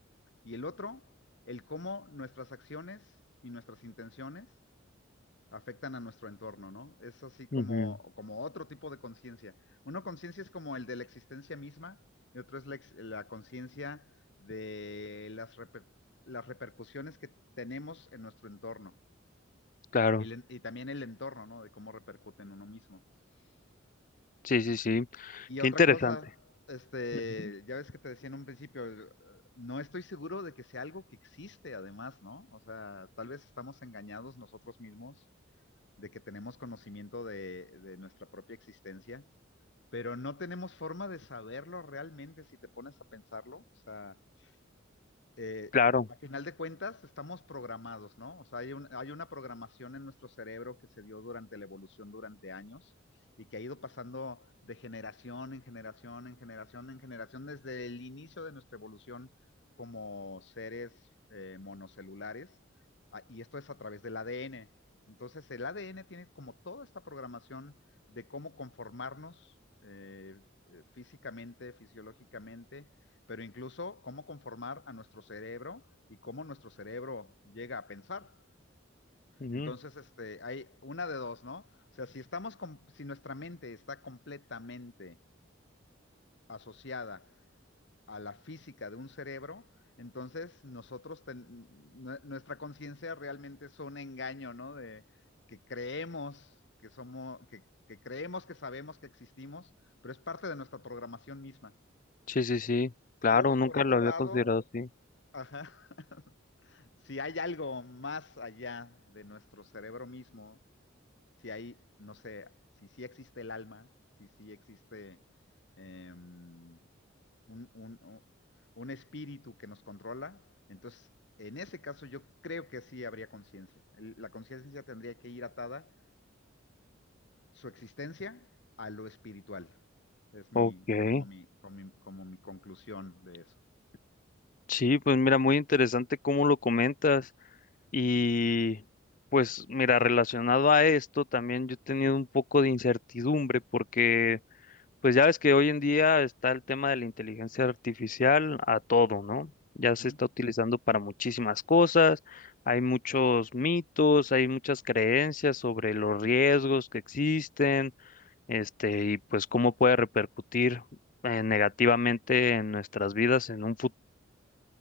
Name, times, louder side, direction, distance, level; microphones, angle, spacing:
voice 1, 0.4-1.1 1.5-3.1 3.4-4.5 5.5-9.6 9.8-12.0 12.3-14.1 14.4-15.8 16.3-18.9 20.2-23.0 25.5-26.3 26.7-35.2 36.0-39.3 39.9-44.2 45.4-45.8 46.2-52.9 53.4-59.3 59.8-61.0 61.3-62.5 63.1-64.7 65.1-67.8 68.1-69.5 69.8-72.9 73.3-78.4 79.5-81.7 81.9-85.2 86.5-87.3 88.1-89.7 90.0-95.0 95.5-96.5 96.8-97.6 97.9-99.7 100.0-101.7 103.3-104.5 105.3-106.2 106.6-110.6 111.4-112.5 113.0-113.9 114.2-115.2 115.8-116.8 117.5-118.2 118.8-121.1 121.4-125.9 127.5-128.5 128.8-129.8 130.3-133.5 149.9-150.2, left 3 dB, 60° left, 1.3 m, -43 dB
voice 2, 7.5-7.9 19.9-20.2 24.4-26.2 45.7-46.0 79.4-79.7 102.3-102.9 103.2-104.9 130.5-131.3 134.7-137.3 137.9-138.8 139.3-144.4 145.0-149.5 149.8-157.9 158.5-160.8 161.2-164.0, left 4 dB, 40° left, 0.6 m, -26 dB
head